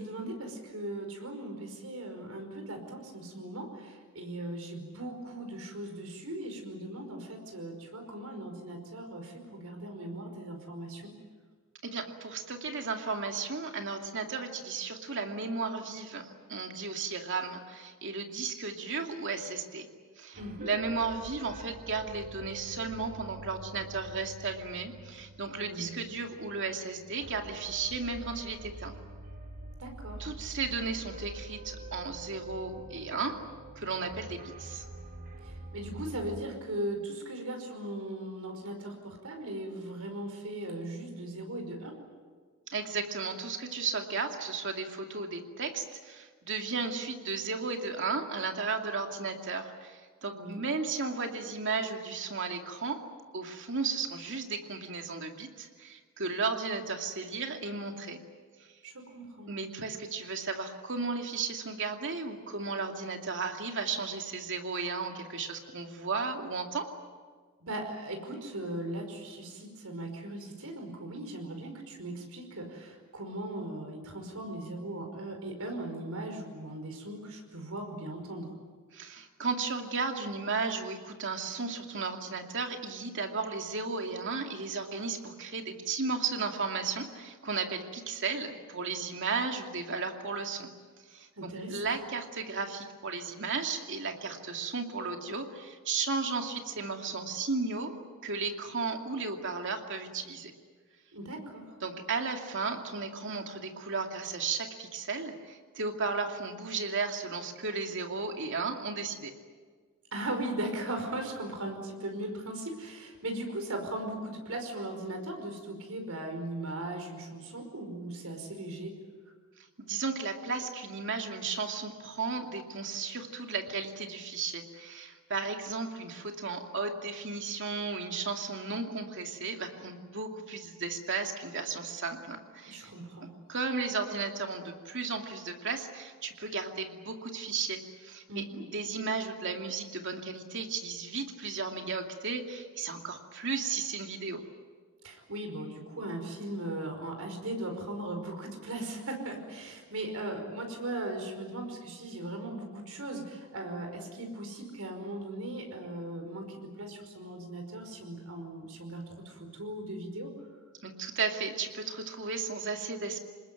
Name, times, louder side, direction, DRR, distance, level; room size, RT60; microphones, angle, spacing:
voice 1, 0.0-11.1 20.3-20.7 25.6-25.9 29.8-30.3 35.4-42.0 50.3-50.6 58.8-59.5 67.6-78.5 91.4-92.0 101.1-101.6 110.1-118.9 132.7-133.3 138.3-138.6 145.0-160.3, right 1 dB, 90° right, 4 dB, 5.3 m, -38 dB
voice 2, 11.8-19.9 20.2-20.4 20.7-29.0 30.2-33.4 33.8-34.8 42.7-53.0 53.3-58.2 59.5-66.9 78.9-90.7 91.1-91.3 91.7-97.9 98.2-100.5 101.8-109.3 119.6-132.9 133.5-144.4 160.8-163.2, right 4 dB, 60° right, 4 dB, 2.6 m, -34 dB
sound 1, 20.3-36.4, right 2 dB, 40° right, 1.8 m, -46 dB
27.0 x 20.5 x 9.2 m, 1.5 s
head